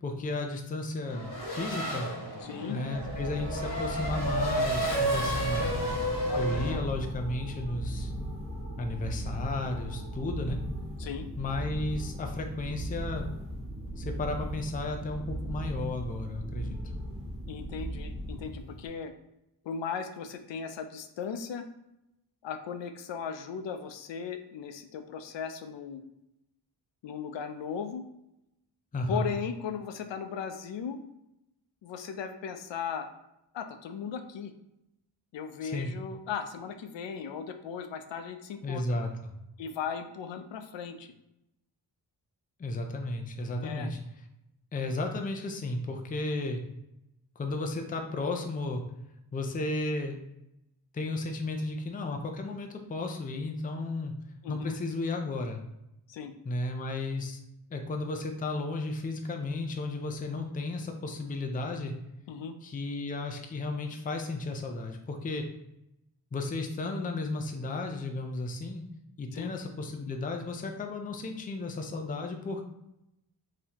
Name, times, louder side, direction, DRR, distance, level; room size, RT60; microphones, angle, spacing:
voice 1, 0.0-2.1 2.7-5.9 6.4-8.1 8.8-10.6 11.4-13.3 14.0-16.8 28.9-29.3 35.6-35.9 38.6-39.3 42.6-44.0 44.7-46.6 47.4-48.8 49.3-50.2 50.9-54.2 54.5-55.6 56.4-57.4 57.7-61.9 62.6-65.4 66.3-68.8 69.2-72.6, left 2 dB, 20° left, 3 dB, 0.3 m, -34 dB
Race car auto racing / Accelerating revving vroom, 1.1-6.7, right 1 dB, 60° left, 1.0 m, -31 dB
voice 2, 2.4-2.8 6.3-6.8 11.0-11.3 17.5-19.1 19.6-21.6 22.4-26.0 27.0-28.0 29.1-31.0 31.8-33.1 33.5-34.5 35.3-38.8 39.6-41.1 43.6-43.9 54.4-54.8 56.1-56.3 62.3-62.6 69.3-69.5, left 7 dB, 90° left, 8 dB, 0.5 m, -37 dB
sound 1, 2.9-18.9, right 1 dB, 15° right, 1.0 m, -37 dB
4.0 x 2.7 x 2.9 m, 0.87 s
wide cardioid pair, 165°, 43 cm